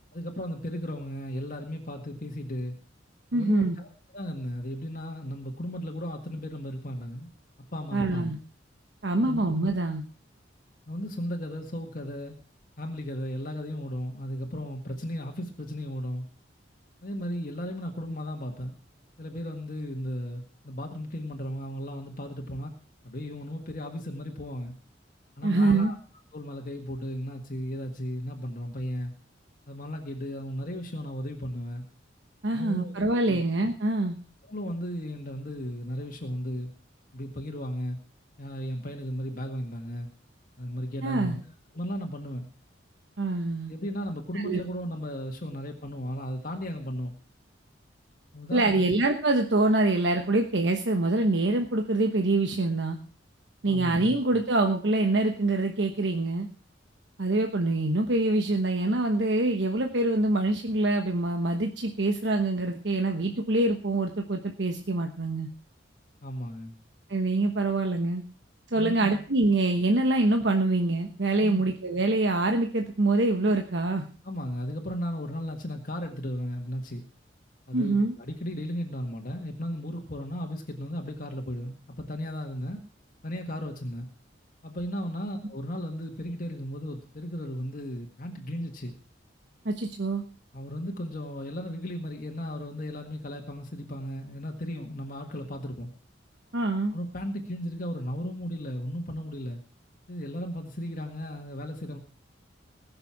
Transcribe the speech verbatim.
அதுக்கப்புறம் அந்த பெருக்குறவங்க எல்லாருமே பார்த்து பேசிட்டு, ரொம்ப ம்ஹ்ம். ஜாலியா தான் இருந்தேன். அது எப்படின்னா, நம்ம குடும்பத்தில கூட அத்தன பேர் நம்ம இருக்க மாட்டாங்க. அப்பா, அம்மா ஆ. இருப்பாங்க. ஆமாமா உண்மதான். வந்து சொந்த கதை, சோக கதை, ஃபேமிலி கதை எல்லா கதையும் ஓடும். அதுக்கப்புறம் பிரச்சனையும் ஆஃபீஸ் பிரச்சனையும் ஓடும். அதே மாரி எல்லாரையுமே நான் குடும்பமா தான் பார்ப்பேன். சில பேர் வந்து இந்த இந்த பாத்ரூம் கிளீன் பண்றவங்க அவங்கலாம் வந்து பார்த்துட்டு போனா, அப்படியே இவங்க என்னமோ பெரிய ஆஃபீசர் மாரி போவாங்க. ஆனா ஆஹா. நான்லாம் தோள் மேல கை போட்டு, "என்னாச்சு? ஏதாச்சு? என்ன பண்றான் பையன்?" அது மாரிலாம் கேட்டு அவங்க நெறைய விஷயம் நான் உதவி பண்ணுவேன். ஆஹா. அவங்களும் பரவாயில்லையேங்க. ஆ. அவங்களும் வந்து என்ட்ட வந்து நெறைய விஷயம் வந்து இப்படி பகிருவாங்க. அ என் பையனுக்கு இந்த மாரி பேக் வாங்கித்தாங்க. அது மாரி ஆ. கேட்டாங்க. இது மாரிலாம் நான் பண்ணுவேன். ஆ. எப்படின்னா, நம்ம குடும்பத்தில கூட நம்ம விஷயம் நெறைய பண்ணுவோம். ஆனா அத தாண்டி அங்க பண்ணுவோம். இல்ல அது உதாரணத்துக்கு எல்லாருக்கும் அது தோணாது. எல்லார் கூடயும் பேச முதல்ல நேரம் குடுக்குறதே பெரிய விஷயம் தான். நீங்க ஆமாங்க. அதையும் குடுத்து அவங்களுக்குள்ள என்ன இருக்குங்கிறத கேட்குறீங்க. அதுவே கொஞ்சம் இன்னும் பெரிய விஷயம் தான். ஏன்னா வந்து எவ்வளோ பேர் வந்து மனுஷங்கள அப்படி ம மதிச்சு பேசுறாங்கங்கிறதுக்கே ஏன்னா வீட்டுக்குள்ளேயே இருப்போம். ஒருத்தருக்கு ஒருத்தர் பேசிக்க மாட்றாங்க. ஆமாங்க. நீங்க பரவாயில்லங்க. சொல்லுங்க அதுக்கப்புறம் அடுத்து நீங்க என்னலாம் இன்னும் பண்ணுவீங்க? வேலைய முடிக்க வேலைய ஆரம்பிக்கிறதுக்கு போதே இவ்ளோ இருக்கா? ஆமாங்க. அதுக்கப்புறம் நான் ஒரு நாள் என்னாச்சு, நான் கார் எடுத்துட்டு வருவேங்க எப்பனாச்சு. அது ம்ஹ்ம். அடிக்கடி டெய்லியும் எடுத்துட்டு வர மாட்டேன். எப்பனா ஊருக்கு போறேன்னா, ஆஃபீஸ்க்கு எடுத்துட்டு வந்து அப்படியே கார்ல போயிடுவேன். அப்ப தனியா தான் இருந்தேன். தனியா கார் வச்சிருந்தேன். அப்ப என்ன ஆகும்னா, ஒரு நாள் வந்து பெருக்கிட்டே இருக்கும்போது, ஒரு பெருக்குறவர் வந்து பேண்ட் கிழிஞ்சிச்சு. அச்சச்சோ! அவர் வந்து கொஞ்சம் எல்லாரும் வெகுலி மாரி. ஏன்னா, அவர வந்து எல்லாருமே கலாய்ப்பாங்க, சிரிப்பாங்க. ஏன்னா தெரியும். நம்ம ஆட்கள பார்த்துருப்போம். ஆ. அப்புறம் பேண்ட் கிழிஞ்சிருக்கு. அவர நவரவும் முடியல. ஒண்ணும் பண்ண முடியல. சரி எல்லாரும் பார்த்து சிரிக்கிறாங்க. வேலை செய்றவங்க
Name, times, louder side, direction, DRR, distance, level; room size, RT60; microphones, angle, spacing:
voice 1, 0.1-2.7 3.3-7.3 7.7-8.3 9.1-9.4 10.9-12.4 12.8-16.2 17.0-18.7 19.2-22.7 23.0-24.7 25.4-25.9 26.3-29.1 29.7-31.8 32.5-32.9 33.3-33.4 34.4-36.7 37.1-38.0 38.4-40.1 40.6-41.4 41.7-42.5 43.7-47.2 48.3-48.9 53.6-54.2 66.2-66.7 68.7-69.2 71.4-71.7 74.2-77.0 77.7-82.8 83.2-84.1 84.6-88.9 90.5-95.9 96.9-99.6 100.1-102.0, equal, 45° left, 2 dB, 1.7 m, -35 dB
voice 2, 3.3-3.8 7.9-8.4 9.0-10.0 25.4-25.9 32.4-34.2 41.0-41.4 43.2-43.7 44.4-44.6 48.5-53.0 53.6-56.5 57.2-65.5 67.1-68.2 68.7-74.0 77.7-78.1 89.6-90.2 96.5-96.9, right 2 dB, 65° right, 4 dB, 1.1 m, -25 dB
20.0 x 6.9 x 5.8 m, 0.39 s
head